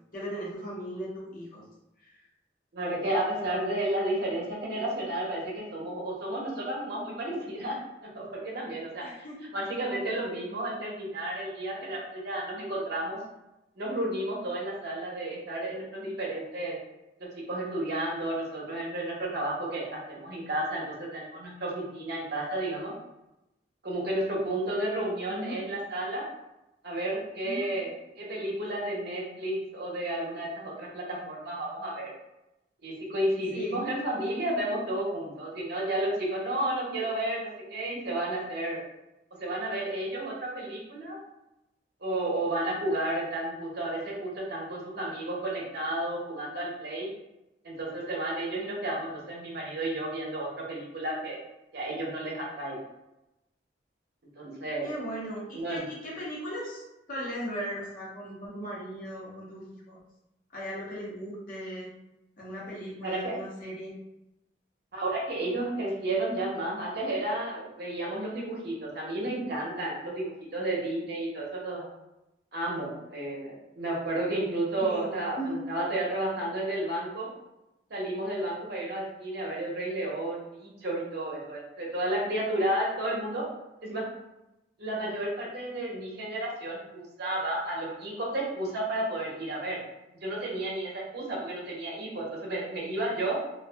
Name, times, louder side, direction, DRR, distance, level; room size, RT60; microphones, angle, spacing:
voice 1, 0.1-1.6 2.0-2.1 9.0-9.4 25.3-25.6 27.4-27.7 33.5-33.8 54.8-56.8 57.1-60.0 60.5-61.9 62.4-63.9 74.8-75.6, equal, 55° left, -6 dB, 0.8 m, -37 dB
voice 2, 2.7-9.3 9.5-13.2 13.8-16.8 17.2-22.9 23.8-26.2 26.8-27.9 28.2-32.1 32.8-38.8 39.4-41.2 42.0-47.1 47.6-51.4 51.7-52.8 54.4-54.9 55.5-55.8 63.0-63.3 64.9-71.9 72.5-77.3 77.9-83.4 83.8-84.0 84.8-89.8 90.2-93.4, right 1 dB, 65° right, -3 dB, 0.7 m, -32 dB
2.6 x 2.3 x 2.2 m, 0.92 s
head